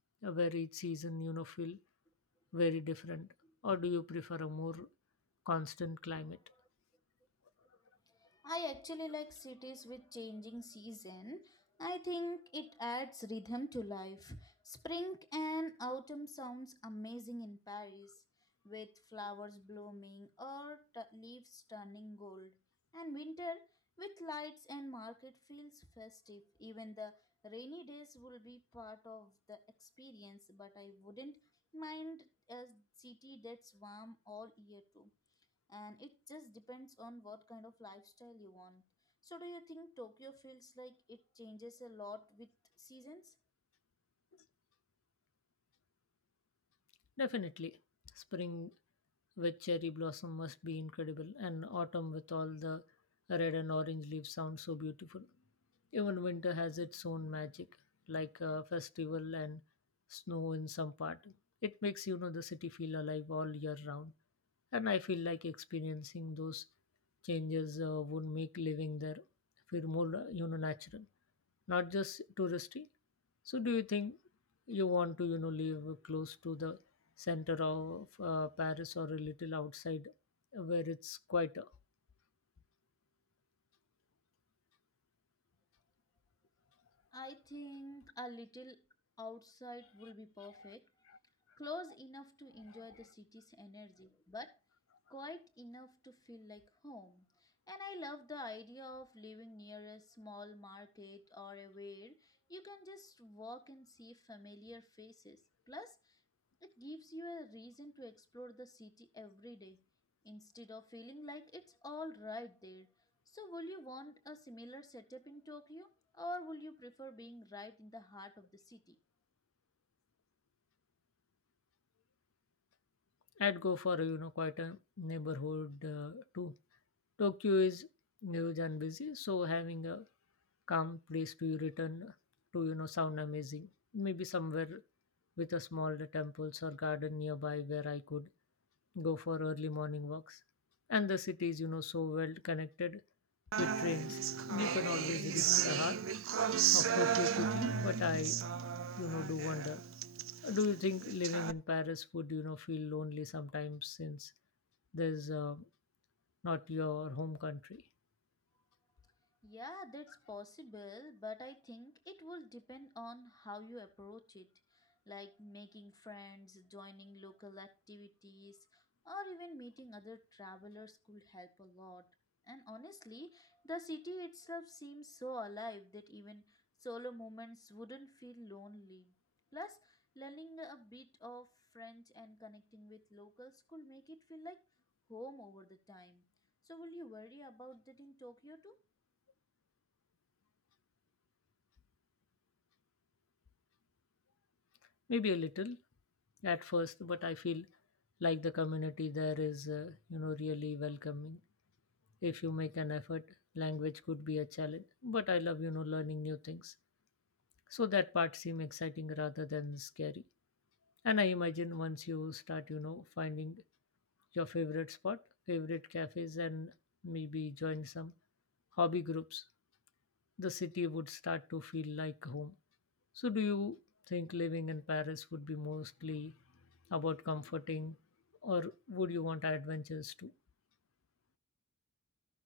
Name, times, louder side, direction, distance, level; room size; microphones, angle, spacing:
voice 1, 0.2-1.8 2.5-3.3 3.6-4.9 5.5-6.4 47.2-47.8 48.2-48.7 49.4-52.8 53.3-55.3 55.9-57.7 58.1-59.6 60.1-61.3 61.6-64.1 64.7-66.6 67.2-69.2 69.7-71.1 71.7-72.9 73.5-74.2 74.7-76.8 77.2-80.1 80.5-81.7 92.7-92.8 123.4-126.5 127.2-127.9 128.2-130.0 130.7-132.1 132.5-134.8 135.4-138.3 138.9-140.4 140.9-143.0 143.6-144.2 144.5-146.0 146.7-148.5 149.0-149.8 150.4-154.3 154.9-155.6 156.4-157.8 195.1-195.8 196.4-197.7 198.2-201.4 202.2-203.2 203.5-206.7 207.7-210.2 211.0-213.6 214.3-215.2 215.5-216.7 217.0-218.1 218.8-219.4 220.4-222.5 223.1-223.8 224.1-226.3 226.9-228.0 228.4-230.3, left 4 dB, 85° left, 0.7 m, -37 dB
voice 2, 8.2-18.1 18.6-22.6 22.9-23.7 24.0-27.2 27.4-31.5 31.7-35.1 35.7-38.8 39.2-42.5 42.8-43.3 87.1-88.8 89.2-90.8 91.6-94.6 95.1-105.4 105.7-106.2 106.6-109.8 110.2-112.9 113.3-115.9 116.1-119.0 159.4-164.5 164.7-172.1 172.5-179.1 179.5-181.5 181.7-184.6 185.1-186.2 186.7-188.8, left 1 dB, 20° left, 1.6 m, -48 dB
Human voice / Acoustic guitar, 143.5-151.5, right 9 dB, 75° right, 0.6 m, -34 dB
14.0 x 6.4 x 4.4 m
head